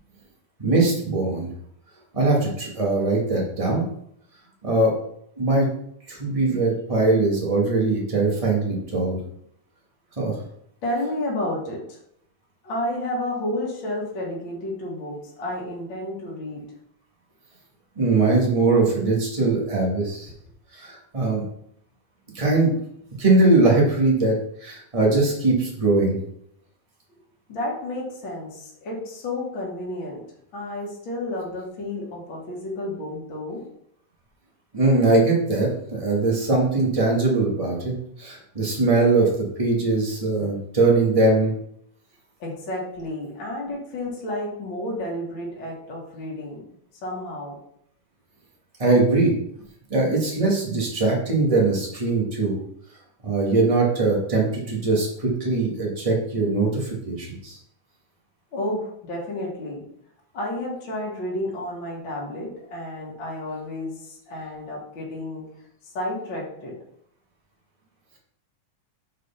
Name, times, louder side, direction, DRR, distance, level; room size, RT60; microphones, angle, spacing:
voice 1, 0.6-1.5 2.1-3.8 4.6-4.9 5.4-5.7 6.1-9.2 10.2-10.3 17.9-20.3 20.7-21.4 22.3-22.7 23.2-24.3 24.6-26.2 34.7-39.3 39.6-41.5 48.8-49.3 49.9-52.6 53.2-57.6, right 3 dB, 15° right, -2 dB, 1.2 m, -21 dB
voice 2, 10.8-12.0 12.6-16.6 27.5-30.2 30.5-33.6 42.4-46.6 47.0-47.6 58.5-59.8 60.3-65.4 65.9-66.7, left 1 dB, 40° left, -4 dB, 2.3 m, -31 dB
6.4 x 4.8 x 5.7 m, 0.70 s
omnidirectional pair, 3.6 m